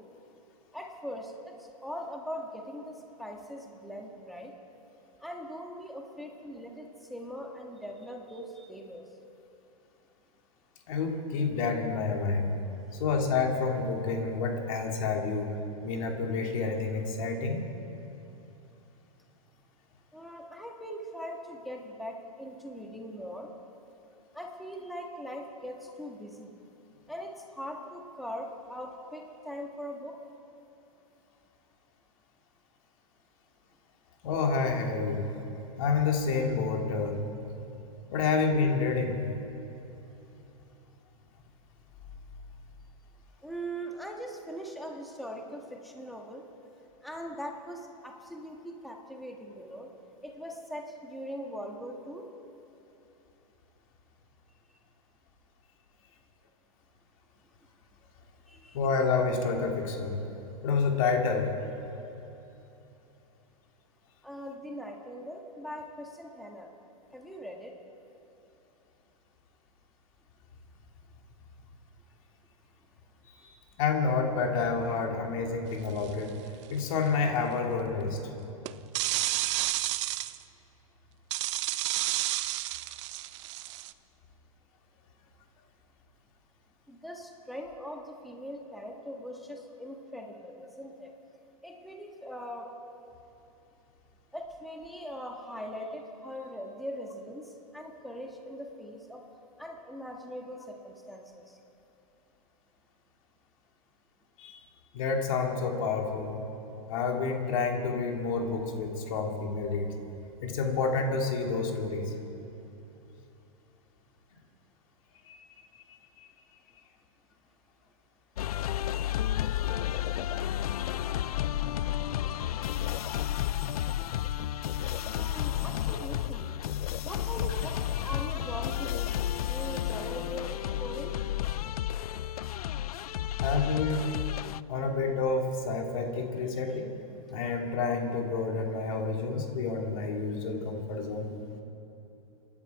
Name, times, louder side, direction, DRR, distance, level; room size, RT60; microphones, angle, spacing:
voice 1, 0.7-4.5 5.2-9.1 12.8-13.0 20.1-23.5 24.3-26.5 27.1-30.2 43.4-46.4 47.0-49.9 50.2-52.3 58.5-58.8 64.2-66.7 67.1-67.7 81.7-82.3 86.9-91.1 91.6-92.7 94.3-99.2 99.6-101.6 125.1-126.5 127.0-131.1, equal, ahead, 0 dB, 1.5 m, -41 dB
voice 2, 10.9-12.5 13.0-15.6 15.8-17.6 34.2-35.3 35.8-37.2 38.1-39.2 58.7-60.2 60.6-61.5 73.2-76.3 76.7-78.2 104.4-104.6 104.9-106.3 106.9-109.9 110.4-112.1 115.3-115.4 115.9-116.3 120.7-120.8 121.2-123.3 133.4-134.0 134.7-136.9 137.3-141.3, left 4 dB, 60° left, 2 dB, 2.5 m, -29 dB
sound 1, 76.0-76.3 78.7-80.4 81.3-83.9, right 16 dB, 50° right, 0.6 m, -31 dB
sound 2, 118.4-134.6, left 12 dB, 80° left, 0.4 m, -31 dB
26.5 x 11.5 x 4.7 m, 3.0 s
hypercardioid pair, 120°, 19 cm